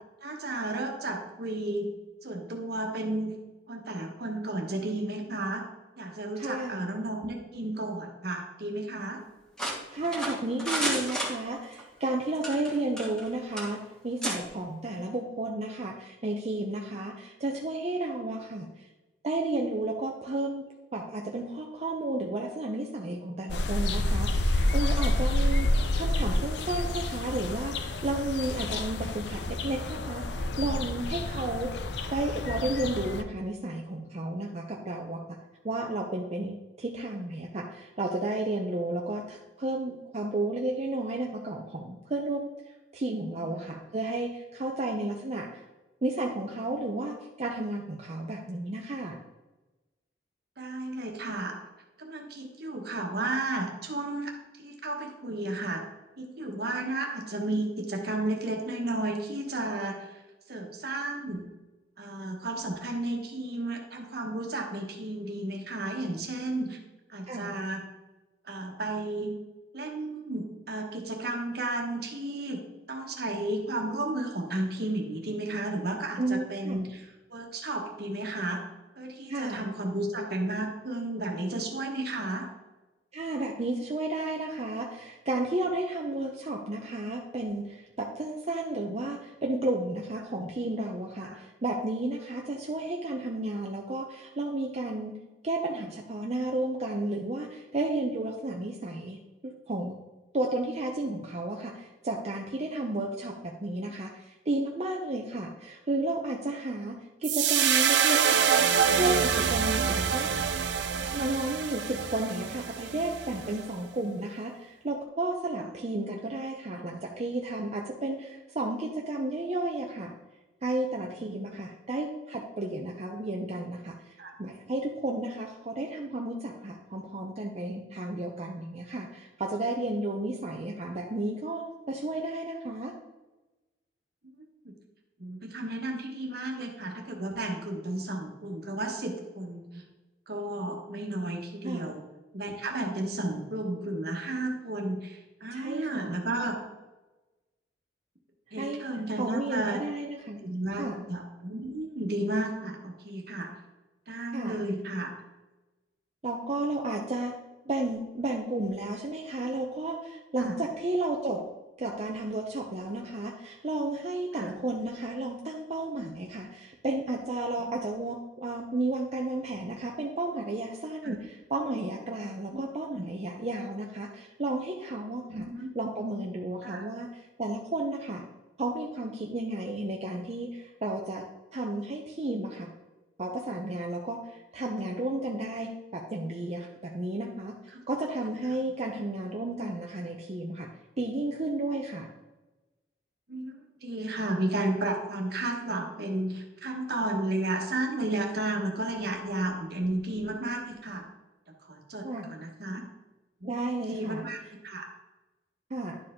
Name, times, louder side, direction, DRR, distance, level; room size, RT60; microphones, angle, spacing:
voice 1, 0.2-1.9 2.2-3.4 3.7-5.6 6.0-9.2 16.9-17.0 31.3-31.4 43.3-43.7 50.6-51.5 52.0-54.3 54.6-55.8 56.2-60.1 60.5-61.4 62.0-66.8 67.1-67.8 68.4-69.3 69.7-72.6 72.9-77.0 77.3-78.6 79.0-82.5 91.2-91.4 121.0-121.3 124.2-124.3 135.2-139.8 140.3-142.0 142.3-146.5 148.5-149.8 150.4-153.5 154.1-155.1 160.4-160.6 164.3-164.5 167.6-167.7 171.0-171.2 172.5-172.6 172.9-173.0 175.3-175.7 176.6-176.9 187.7-187.8 193.3-201.0 201.6-202.8 203.4-204.9, right 2 dB, 65° right, 2 dB, 1.3 m, -33 dB
voice 2, 6.4-6.8 9.9-18.9 19.2-20.6 20.9-31.7 32.1-35.2 35.6-42.5 42.9-45.6 46.0-49.2 67.3-67.5 76.2-76.8 79.3-79.6 83.1-95.1 95.4-99.2 99.4-100.0 100.3-103.3 103.6-107.0 107.2-108.6 109.0-110.3 111.1-120.1 120.6-132.9 141.6-141.9 145.5-146.2 148.6-148.9 149.2-150.4 150.8-151.0 154.3-154.6 156.2-157.3 157.7-161.4 161.8-175.5 175.7-178.2 178.6-181.2 181.5-182.7 183.2-190.7 191.0-192.1 202.0-202.3 203.4-204.2 205.7-206.0, right 2 dB, 40° right, 0 dB, 0.7 m, -32 dB
sound 1, 9.6-11.8 12.3-13.3 13.6-13.7 14.2-14.4, right 1 dB, 5° left, 1.6 m, -32 dB
garden ambience, 23.5-33.2, left 1 dB, 70° left, 0.5 m, -29 dB
sound 2, 107.2-113.6, right 7 dB, 80° right, 0.5 m, -26 dB
11.0 x 4.6 x 3.7 m, 1.1 s
head